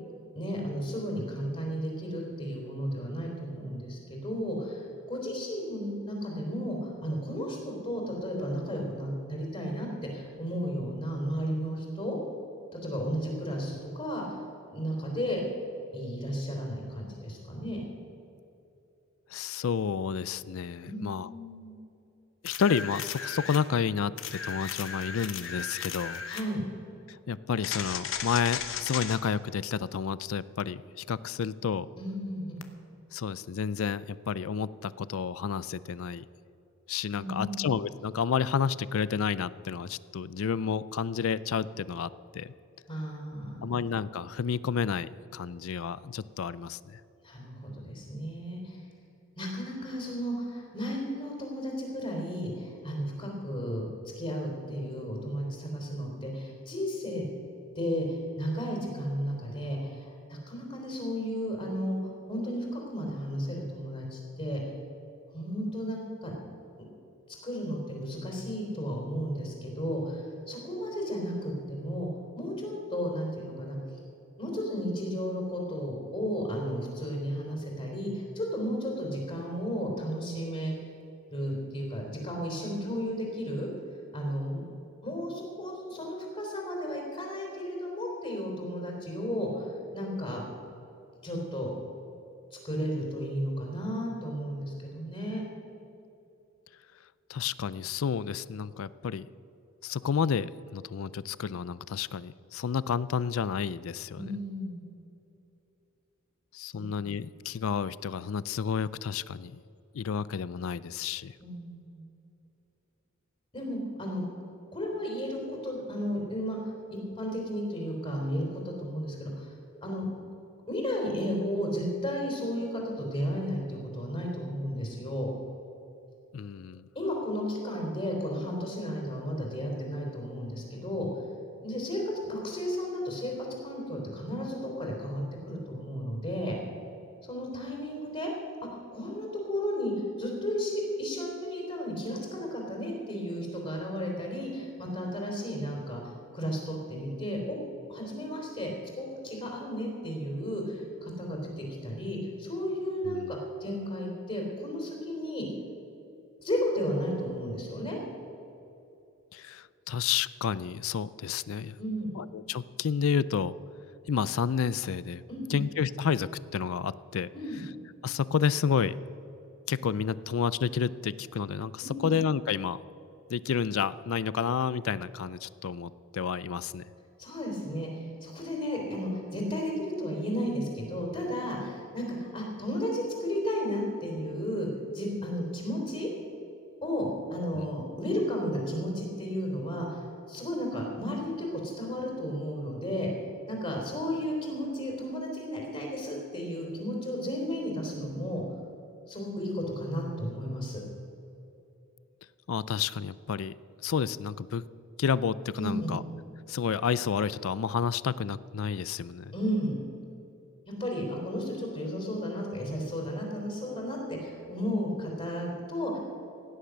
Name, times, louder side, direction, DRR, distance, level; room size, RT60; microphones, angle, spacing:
voice 1, 0.4-12.2 12.8-14.4 14.7-15.4 15.9-17.8 20.8-21.7 26.3-26.6 32.0-32.6 37.2-37.6 42.9-43.7 47.2-48.8 49.4-53.9 54.2-57.3 57.7-64.6 65.3-66.3 67.4-73.8 74.4-80.7 81.3-83.7 84.1-84.6 85.0-90.4 91.2-91.7 92.6-95.4 104.1-104.8 106.7-106.9 111.4-112.0 113.5-114.2 114.7-119.5 119.8-120.1 120.7-125.3 127.0-131.1 131.6-136.6 137.2-138.3 138.9-147.6 147.9-148.7 149.0-155.5 156.4-158.0 161.8-162.1 165.3-165.5 167.3-167.6 171.8-172.1 177.2-186.1 186.8-193.1 193.5-198.4 199.1-200.8 205.6-205.9 209.3-209.8 210.8-216.0, equal, 30° left, 0 dB, 3.6 m, -33 dB
voice 2, 19.3-21.3 22.4-26.2 27.1-31.9 33.1-36.3 36.9-42.5 43.6-47.0 97.3-99.3 99.8-104.2 106.5-109.6 109.9-111.3 126.3-126.9 153.1-153.3 159.3-161.8 162.2-163.5 164.1-165.2 165.5-167.3 168.0-168.9 169.7-172.8 173.3-176.9 187.5-187.6 202.5-203.5 203.8-204.6 205.0-206.0 206.5-209.3, left 7 dB, 85° left, 19 dB, 0.4 m, -30 dB
sound 1, 22.5-23.7 24.2-26.5 27.6-29.2 32.6-32.7, left 7 dB, 65° left, 1.1 m, -36 dB
16.5 x 10.0 x 6.4 m, 2.9 s
head